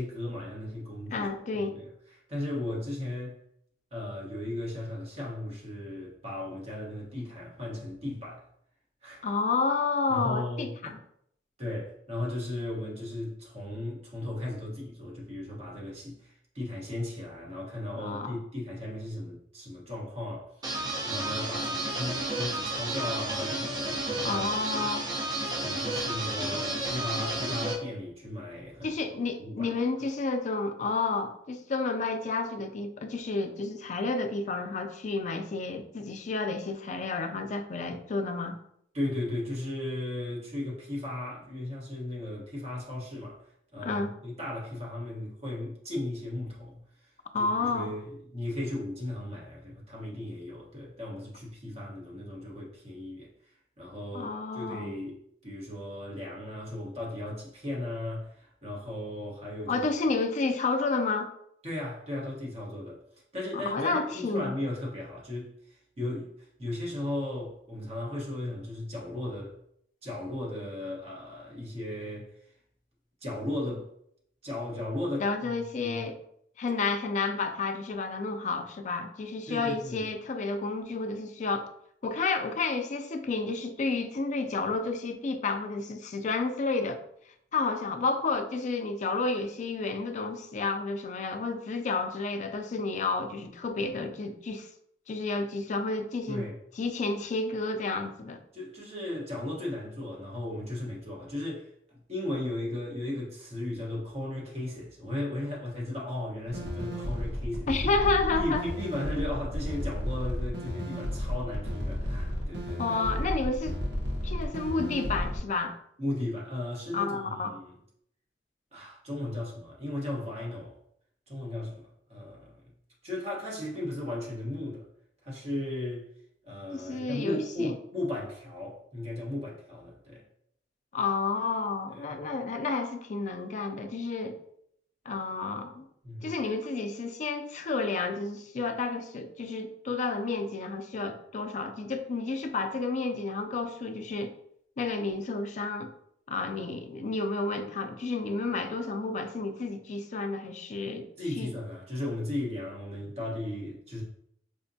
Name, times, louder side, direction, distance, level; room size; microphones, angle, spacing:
voice 1, 0.0-1.3 1.5-3.4 3.9-8.4 9.0-9.3 10.1-10.7 11.6-20.7 21.1-24.9 25.4-28.9 29.4-29.7 38.9-43.4 43.7-46.8 47.4-53.3 53.8-59.8 61.6-63.0 63.3-66.3 66.6-69.5 70.0-72.3 73.2-73.9 74.4-75.5 75.8-76.1 79.5-80.1 96.3-96.6 98.5-101.7 102.1-107.9 108.3-113.0 116.0-117.7 118.7-120.7 121.3-122.6 123.0-124.9 125.2-126.1 126.5-130.2 131.9-132.0 136.0-136.3 151.2-154.0, left 1 dB, 40° right, 1.1 m, -36 dB
voice 2, 1.1-1.8 9.2-11.0 18.0-18.4 24.2-25.1 28.8-38.6 43.8-44.1 47.3-47.9 54.1-54.9 59.7-61.3 63.5-64.5 75.2-76.2 76.6-81.7 82.0-87.0 87.5-94.7 95.1-96.5 96.8-98.4 107.7-108.6 112.8-113.8 114.2-115.8 116.9-117.5 126.7-127.7 130.9-134.4 135.1-135.8 136.2-144.3 144.8-145.9 146.3-151.0 151.4-151.5, left 3 dB, 45° left, 0.4 m, -31 dB
sound 1, 20.6-27.7, right 1 dB, 25° right, 0.6 m, -32 dB
sound 2, 106.5-115.4, equal, 70° right, 1.0 m, -33 dB
4.8 x 2.2 x 2.6 m
head